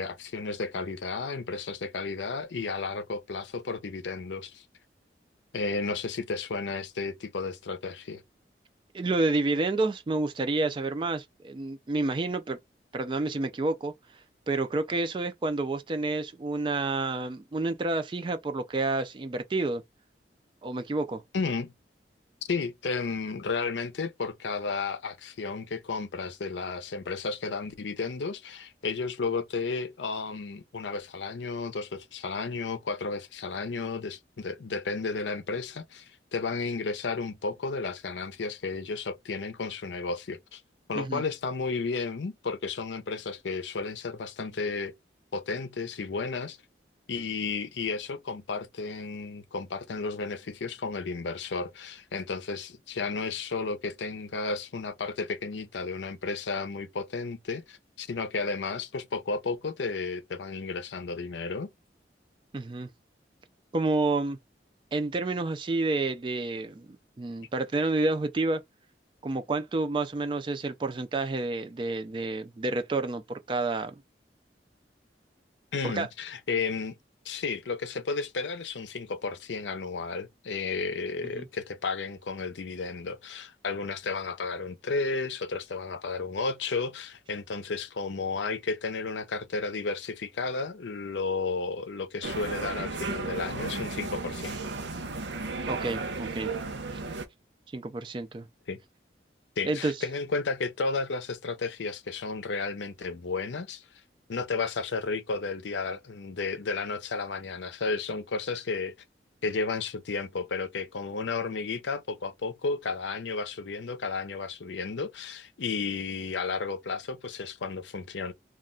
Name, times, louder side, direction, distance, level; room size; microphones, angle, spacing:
voice 1, 0.0-4.6 5.5-8.2 21.3-21.7 22.5-40.6 40.9-44.9 45.3-46.6 47.1-61.7 75.7-76.9 77.2-94.6 98.7-98.8 99.6-103.8 104.3-108.9 109.4-118.3, left 4 dB, 85° left, 0.6 m, -33 dB
voice 2, 8.9-12.6 12.9-13.9 14.5-19.8 20.6-21.2 40.9-41.2 62.5-62.9 63.7-64.4 64.9-66.9 67.2-68.6 69.2-73.9 75.8-76.1 81.3-81.4 95.7-96.5 96.9-97.0 97.7-98.5 99.6-100.0, right 2 dB, 25° right, 0.3 m, -29 dB
sound 1, 92.2-97.2, right 3 dB, 90° right, 0.6 m, -34 dB
2.3 x 2.1 x 3.7 m
head